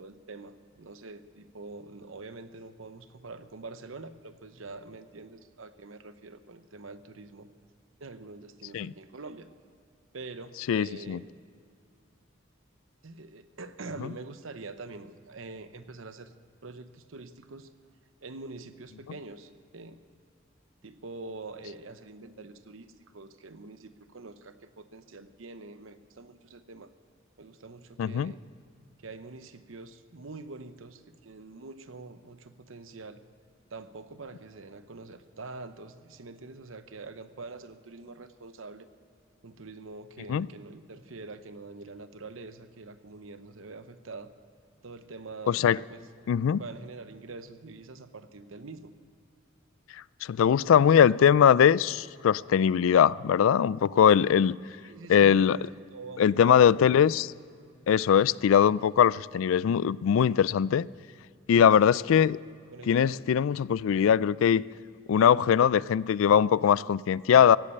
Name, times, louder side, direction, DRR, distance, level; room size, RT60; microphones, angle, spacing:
voice 1, 0.0-7.5 8.0-9.5 10.1-11.4 13.0-16.3 16.6-17.7 18.2-20.0 20.8-26.9 27.4-28.4 29.0-33.2 33.7-38.9 39.4-44.3 44.8-46.0 46.6-48.9 54.8-56.8 61.5-61.8 62.5-63.2, right 3 dB, 85° right, 11 dB, 0.9 m, -45 dB
voice 2, 10.7-11.2 28.0-28.3 40.3-40.5 45.5-45.8 46.3-46.6 50.2-54.6 55.1-55.6 56.2-57.3 57.9-60.9 61.5-62.4 62.9-64.6 65.1-67.6, left 8 dB, 85° left, 22 dB, 0.3 m, -21 dB
16.5 x 8.6 x 9.6 m, 2.3 s
head